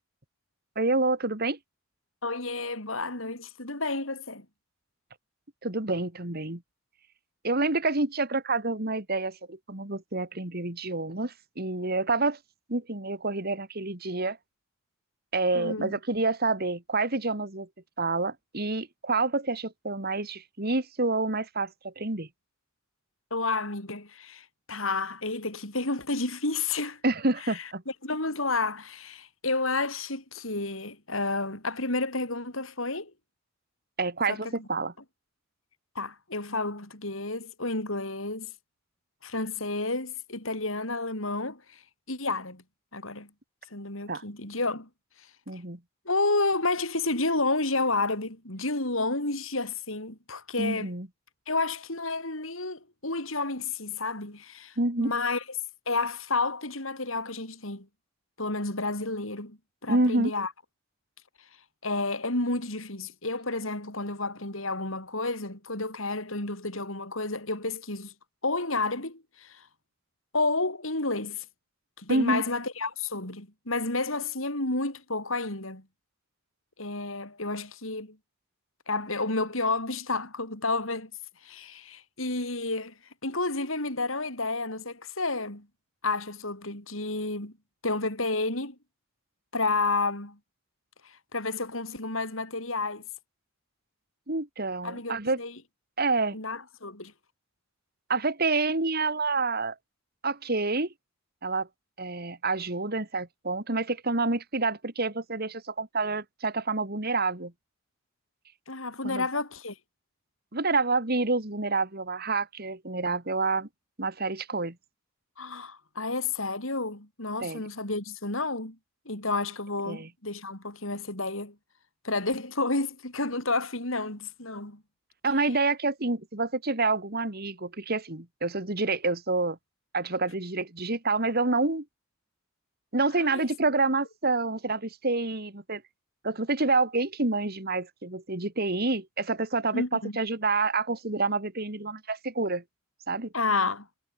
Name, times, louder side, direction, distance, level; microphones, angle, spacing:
voice 1, 0.8-1.6 5.6-6.6 7.4-12.4 12.7-14.4 15.3-17.7 18.0-22.3 27.0-27.8 34.0-34.9 44.1-44.2 45.5-45.8 50.6-51.1 54.8-55.1 59.9-60.3 72.1-72.4 94.3-95.4 96.0-96.4 98.1-99.7 100.2-100.9 101.4-101.7 102.0-107.5 109.0-109.3 110.5-113.7 114.0-114.7 117.4-117.6 119.9-120.1 125.2-129.6 129.9-131.8 132.9-135.8 136.2-142.6 143.1-143.3, right 3 dB, 50° right, 2.9 m, -28 dB
voice 2, 2.2-4.5 15.5-16.0 23.3-27.0 27.4-27.6 28.0-33.1 34.3-34.5 36.0-38.5 39.2-41.8 42.1-42.6 42.9-43.3 43.7-44.9 45.5-45.6 46.1-50.9 51.5-55.4 55.9-57.9 58.4-60.5 61.8-68.1 68.4-69.7 70.3-71.4 72.0-75.8 76.8-78.2 78.9-81.1 81.4-82.9 83.2-85.7 86.0-87.5 87.8-88.8 89.5-90.4 91.0-93.0 94.8-95.5 96.3-97.1 108.7-109.8 115.4-118.8 119.1-121.6 122.0-124.8 133.2-133.5 139.7-140.2 143.3-143.9, left 3 dB, 75° left, 7.4 m, -30 dB
head